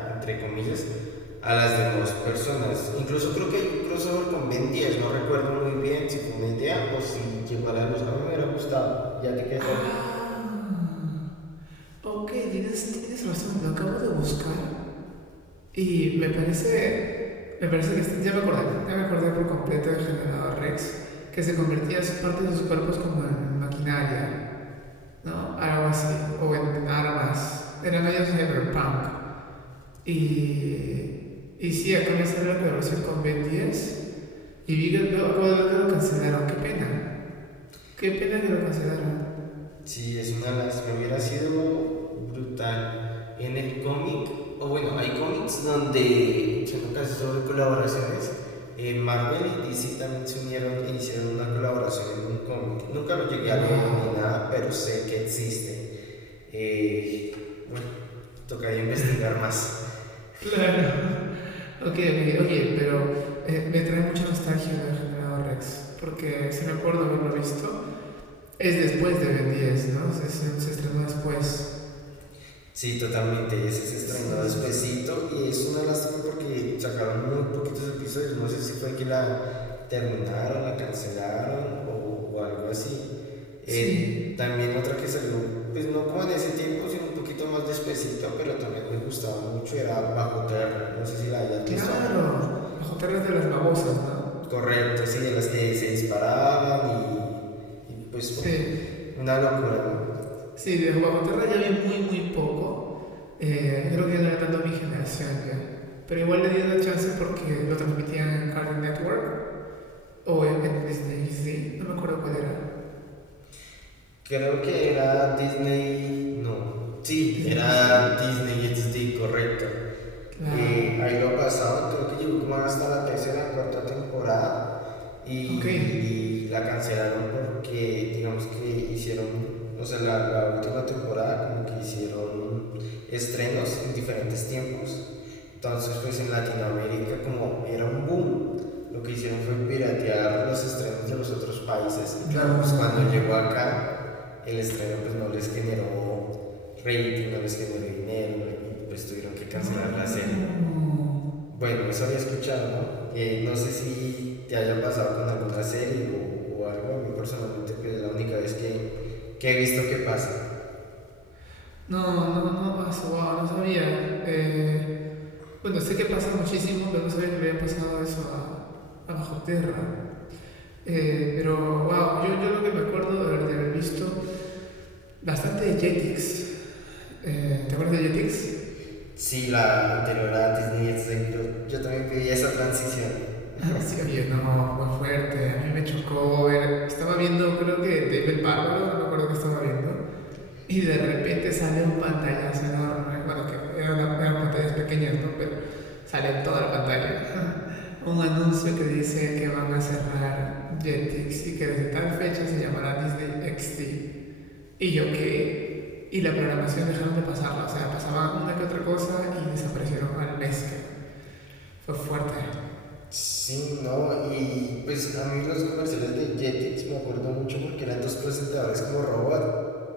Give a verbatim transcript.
entre comillas, a las demás personas. Incluso creo que hay un crossover con Ben diez, no recuerdo muy bien si fue una idea o si llegó a la luz. A mí me hubiera gustado, ya te quedas. Ah, ok, tienes, tienes razón, lo acabo de buscar y me parece, me parece que ya me acordé, ya me acordé por completo del generador Rex, que se convertía en parte de sus cuerpos como en maquinaria, ¿no? Algo así, o en armas, era medio cyberpunk. Y, y sí, acá me sale la colaboración con Ben diez y vi que lo cancelaron. Qué pena, qué pena que lo cancelaron. Sí, es una lástima, hubiera sido brutal. En el cómic, o bueno, hay cómics donde son casi sobre colaboraciones. Eh, Marvel y D C también se unieron e hicieron una colaboración en un cómic. Nunca lo llegué a leer ni nada, pero sé que existe. Eh, bueno, tocaría investigar más. Claro. Ok, ok, oye, pero eh, me trae mucha nostalgia del generador Rex, porque si me acuerdo haberlo visto, es después de Ben diez, ¿no? Se, se, se estrenó después. Sí, totalmente, ese se estrenó despuesito y es una lástima porque sacaron muy poquitos episodios, no sé si fue que la terminaron, la cancelaron o, o algo así. Sí. Eh, también otra que salió, pues no como en ese tiempo, sino un poquito más despacito, pero también me gustaba mucho, era Bajo Terra, no sé si la hayas visto. Claro, Bajo Terra es de las babosas, ¿no? Correcto, sí, de las que se disparaban y, y pues sí. Una locura, ¿no? Sí, de Bajo Terra ya vi muy muy poco, eh, creo que ya no era tanto mi generación ya, pero igual le di la chance porque lo transmitían en Cartoon Network o en, en Disney, sí, no me acuerdo cuál era. Creo que era Disney, no, sí, era Disney X D, correcto. Claro. Eh, ahí lo pasaban, creo que llegó como hasta la tercera o cuarta temporada y, okay. y la cancelaron porque digamos que hicieron... O sea, la, la última temporada como que hicieron estrenos en diferentes tiempos. Entonces, pues en Latinoamérica como era un boom, lo que hicieron fue piratear los estrenos de los otros países. Y claro, pues cuando llegó acá, el estreno pues no les generó rating, no les generó dinero y pues tuvieron que cancelar la serie. Bueno, eso había escuchado, ¿no? Eh, no sé si te haya pasado con alguna serie o, o algo. A mí personalmente pues es la única vez que ¿Qué he visto que pasa? No, no, no pasa, wow, no sabía. Eh, bueno, sé que pasa muchísimo, pero no sabía que le había pasado eso a, a Bajo Terra. Eh, pero, wow, yo, yo lo que me acuerdo de haber, de haber visto bastante de Jetix. Eh, ¿Te acuerdas de Jetix? Sí, la anterior a Disney X D. Yo, yo también pedí esa transición. Sí, oye, no, fue fuerte, a mí me chocó ver, estaba viendo, creo que David el Bárbaro, no me acuerdo que estaba viendo, y de repente sale un pantallazo enorme, bueno, que eran, eran pantallas pequeñas, ¿no? Pero sale en toda la pantalla, un anuncio que dice que van a cerrar Jetix y que desde tal fecha se llamará Disney X D, y yo, ¿qué? Y la programación dejaron de pasarla, o sea, pasaban una que otra cosa y desaparecieron al mes, fue fuerte. Sí, no, y pues a mí los comerciales de Jetix me acuerdo mucho porque eran dos presentadores como robot.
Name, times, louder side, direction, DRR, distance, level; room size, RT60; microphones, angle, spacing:
voice 1, 0.1-1.0 1.4-9.8 39.9-42.9 43.4-44.2 44.6-48.3 48.8-56.2 56.5-57.2 57.6-57.9 58.5-60.0 60.3-60.6 72.4-79.6 79.9-83.0 83.6-83.9 84.4-92.1 94.5-97.4 97.9-98.5 99.1-100.1 113.5-113.8 114.2-116.8 117.0-119.7 120.5-124.6 125.2-135.0 135.3-135.4 135.6-138.4 138.9-143.8 144.4-146.2 146.8-150.4 151.5-159.1 159.4-160.4 178.7-178.9 179.2-183.2 183.5-183.8 213.1-219.4, equal, 35° left, -2 dB, 6.2 m, -27 dB
voice 2, 9.6-11.2 11.7-14.7 15.7-17.0 17.6-24.3 25.2-29.1 30.1-31.1 31.6-33.9 34.7-37.0 38.0-39.2 53.4-54.1 58.9-59.2 60.4-68.1 68.6-71.6 74.0-74.9 83.7-84.2 91.7-94.2 98.3-98.7 100.6-102.7 103.4-105.7 106.1-109.2 110.3-112.6 117.4-118.0 120.3-120.9 125.5-125.9 142.2-143.4 149.5-151.2 161.4-164.8 165.6-168.5 169.1-169.9 170.3-174.8 175.2-178.5 183.6-186.7 187.0-190.2 190.7-204.0 204.8-205.5 206.1-210.9 211.2-212.5, right 1 dB, 40° right, -2 dB, 5.0 m, -26 dB
19.5 x 18.0 x 10.0 m, 2.4 s
head